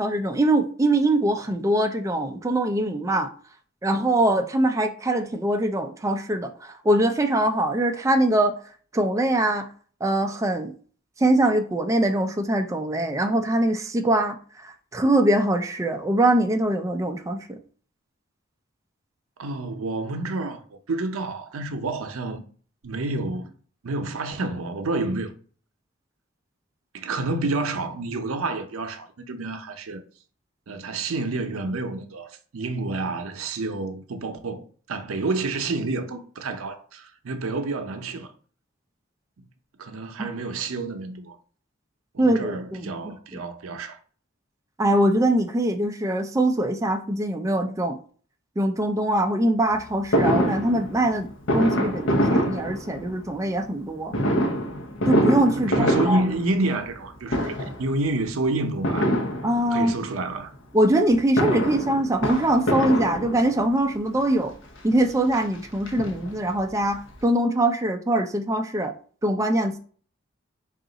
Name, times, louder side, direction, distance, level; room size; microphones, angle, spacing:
voice 1, 0.0-3.3 3.8-8.6 8.9-9.7 10.0-10.7 11.2-17.6 40.2-40.3 42.2-43.2 44.8-48.0 48.6-51.3 51.5-54.2 55.1-56.2 59.4-59.9 60.7-64.5 64.8-68.9 69.2-69.8, right 1 dB, 15° right, 0.3 m, -23 dB
voice 2, 19.4-22.4 22.8-23.5 23.8-25.3 26.9-30.0 30.7-38.3 39.8-41.4 42.1-44.0 55.5-59.1 59.7-60.5, right 2 dB, 85° right, 0.6 m, -29 dB
Fireworks, 50.1-53.3 54.1-57.0 57.3-57.9 58.8-59.9 61.1-63.7 64.5-64.6 64.9-65.0 65.3-66.6 66.9-67.0 67.2-67.3, equal, 65° left, 0.7 m, -25 dB
3.8 x 2.4 x 3.9 m
head